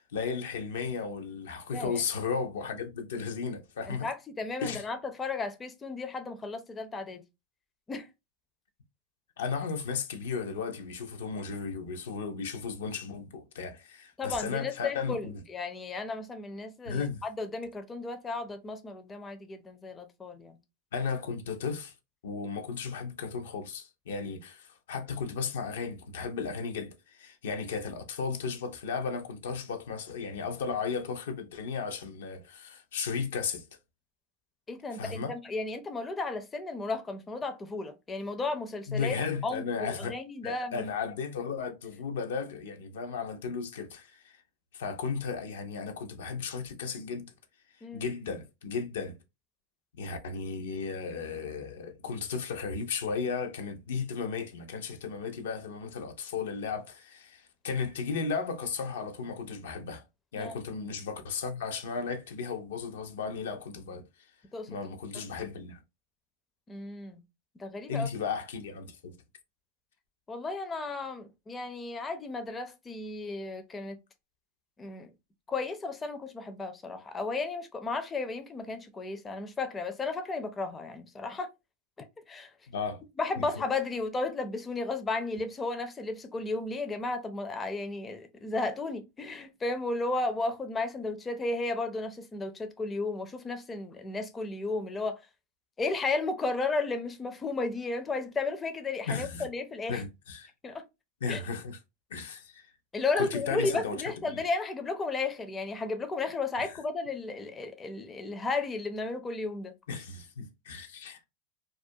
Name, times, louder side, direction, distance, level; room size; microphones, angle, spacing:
voice 1, 0.1-4.1 4.6-4.8 9.4-15.4 16.9-17.2 20.9-21.9 22.2-33.6 34.9-35.4 38.9-40.1 40.4-44.4 44.7-47.3 47.9-49.2 50.0-60.0 60.3-64.0 64.7-65.8 67.9-69.1 82.7-83.0 83.4-83.5 99.1-99.5 99.9-100.5 101.2-101.8 102.1-102.7 103.2-104.0 104.3-104.4 106.6-106.8 109.9-111.3, left 5 dB, 80° left, 0.5 m, -35 dB
voice 2, 3.9-7.2 7.9-8.1 14.2-20.6 34.7-39.1 39.4-40.8 47.8-48.1 60.4-60.6 64.5-64.7 66.7-67.2 67.6-68.1 70.3-74.0 74.8-75.1 75.5-81.5 82.3-82.5 83.2-95.2 95.8-100.0 100.6-100.8 101.3-101.4 102.9-109.7, left 3 dB, 20° left, 0.4 m, -34 dB
2.3 x 2.1 x 2.7 m
hypercardioid pair, 110°, 0 cm